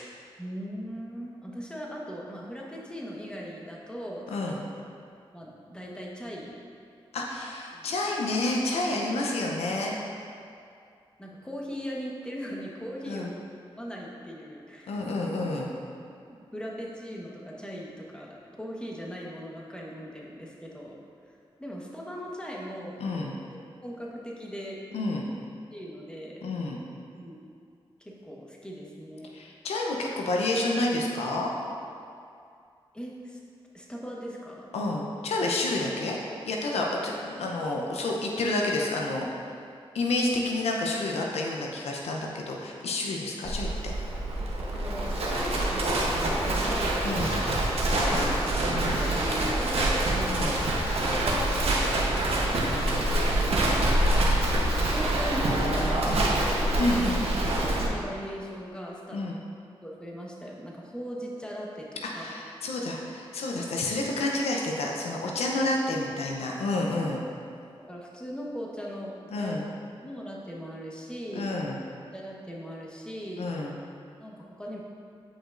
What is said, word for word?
うーん、私はあと、まあ、フラペチーノ以外だと、あの、うん。まあ、大体チャイ、あ、チャイね。チャイありますよね。なんかコーヒー屋に行ってるのにコーヒーを飲うん。まないっていう、うんうんうん。フラペチーノとかチャイとかコーヒーじゃないものばっかり飲んでるんですけど、でもスタバのチャイもうん。本格的でうん。いいので、うん。うん、結構好きですね。チャイも結構バリエーションないですか？え、ス、スタバですか？うん。チャイは種類だけいや、ただ、つあの、そう言ってるだけです。あの、イメージ的になんか種類があったような気がしたんだけど、一種類ですか、チャイって？と、うん。うん。東京に来てからうん。チャイのバリエーションがスタ、うん。すごい増えましたよ。なんかほうじ茶ラテとか、そうだ。そうだ。私、それと勘違いしてた。その、お茶のラテみたいな。うんうん。だから普通の紅茶のブラックうん。のラテもあるし、うん。お茶ラテもあるし、うん。なんか他に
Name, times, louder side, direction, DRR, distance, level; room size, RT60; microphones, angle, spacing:
voice 1, 0.4-4.5 5.3-6.5 7.7-7.9 11.2-13.3 13.8-15.0 16.3-21.0 21.6-24.8 25.7-26.4 27.1-27.4 28.0-29.3 32.9-33.4 33.7-34.7 44.4-47.3 47.9-48.4 49.0-50.6 50.9-52.7 53.1-54.1 54.8-57.0 57.7-59.2 59.8-62.3 67.9-69.6 70.0-71.6 72.1-73.5 74.2-74.8, equal, 10° left, -3 dB, 1.1 m, -39 dB
voice 2, 4.3-4.6 7.1-9.9 13.1-13.3 14.9-15.7 23.0-23.3 24.9-25.3 26.4-26.8 29.3-31.5 34.7-36.2 36.4-39.3 39.9-43.9 47.0-47.3 48.1-48.4 50.3-50.5 56.8-57.2 59.1-59.4 62.0-67.2 69.3-69.6 71.3-71.8 73.4-73.7, left 2 dB, 90° left, -1 dB, 0.6 m, -29 dB
Livestock farm animals working animals, 43.4-57.9, right 1 dB, 75° right, 0.9 m, -26 dB
8.7 x 5.1 x 2.5 m, 2.4 s
cardioid pair, 50°, 10 cm